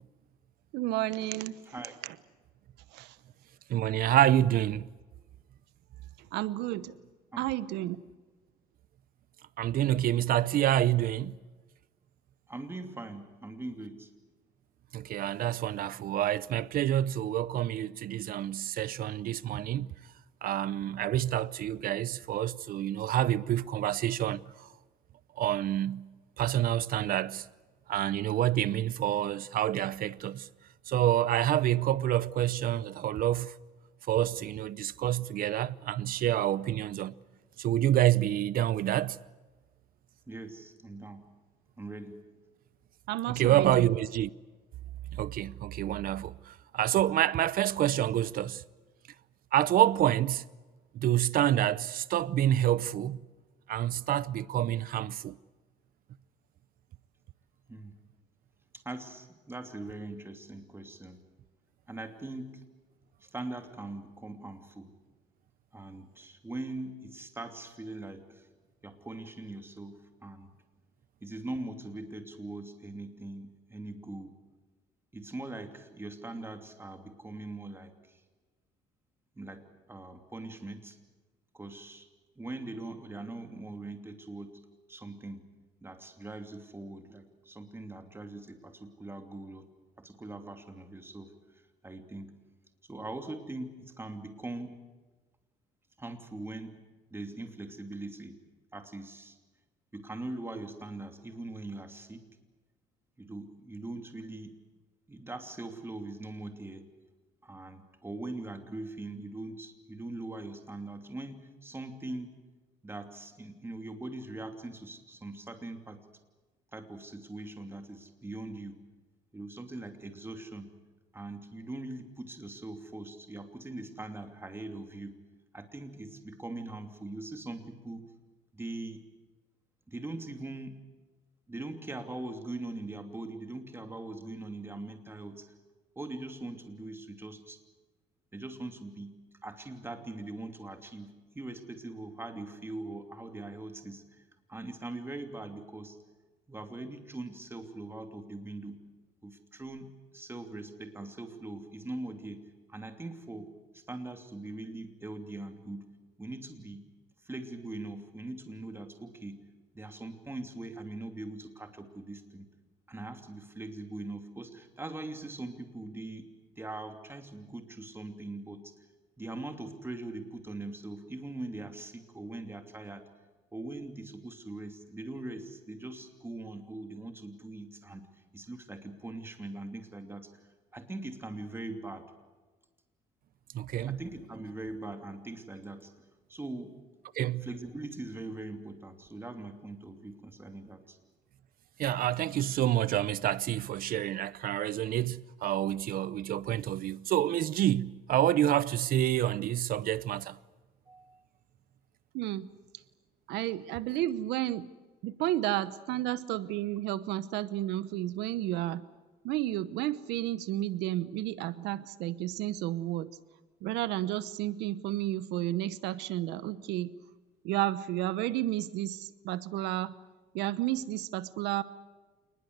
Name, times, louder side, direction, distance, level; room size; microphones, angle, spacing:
voice 1, 0.7-1.6 2.9-3.1 6.3-7.0 7.4-8.0 43.1-43.9 199.4-199.5 202.1-202.5 203.3-204.6 205.0-208.8 209.2-213.1 213.6-216.9 217.4-219.9 220.3-221.6, right 15 dB, 90° right, 1.0 m, -32 dB
voice 2, 1.6-2.0 7.3-7.4 12.5-14.1 40.3-41.2 41.8-42.2 57.7-57.9 58.7-61.2 61.9-62.6 63.2-64.9 65.7-68.5 68.8-70.5 71.2-74.4 75.1-78.2 79.3-81.0 81.5-82.1 82.4-84.6 84.9-85.5 85.8-89.7 90.0-92.3 92.8-94.8 96.0-96.8 97.1-98.4 98.7-99.4 99.9-102.3 103.2-104.6 105.1-106.9 107.4-112.4 112.8-116.0 116.7-118.8 119.3-120.7 121.1-125.2 125.5-128.0 128.5-129.1 129.9-130.8 131.5-135.5 136.0-137.6 138.3-139.1 139.4-141.1 141.3-146.0 146.5-148.8 149.2-152.4 152.7-155.9 156.2-156.8 157.2-159.4 159.7-162.5 162.9-168.7 169.2-173.1 173.5-180.3 180.7-182.1 183.9-185.9 186.3-186.8 187.4-191.0 200.9-201.2, right 2 dB, 15° right, 2.8 m, -42 dB
voice 3, 3.7-4.9 9.6-11.4 14.9-19.9 20.4-24.7 25.4-26.0 26.4-27.5 27.9-30.5 30.9-33.5 34.1-37.1 37.6-39.2 43.3-44.3 45.1-48.6 49.5-50.4 50.9-53.2 53.7-55.4 183.5-184.0 187.1-187.5 191.8-200.4, right 12 dB, 60° right, 0.7 m, -28 dB
28.0 x 20.5 x 8.1 m
cardioid pair, 110°, 17 cm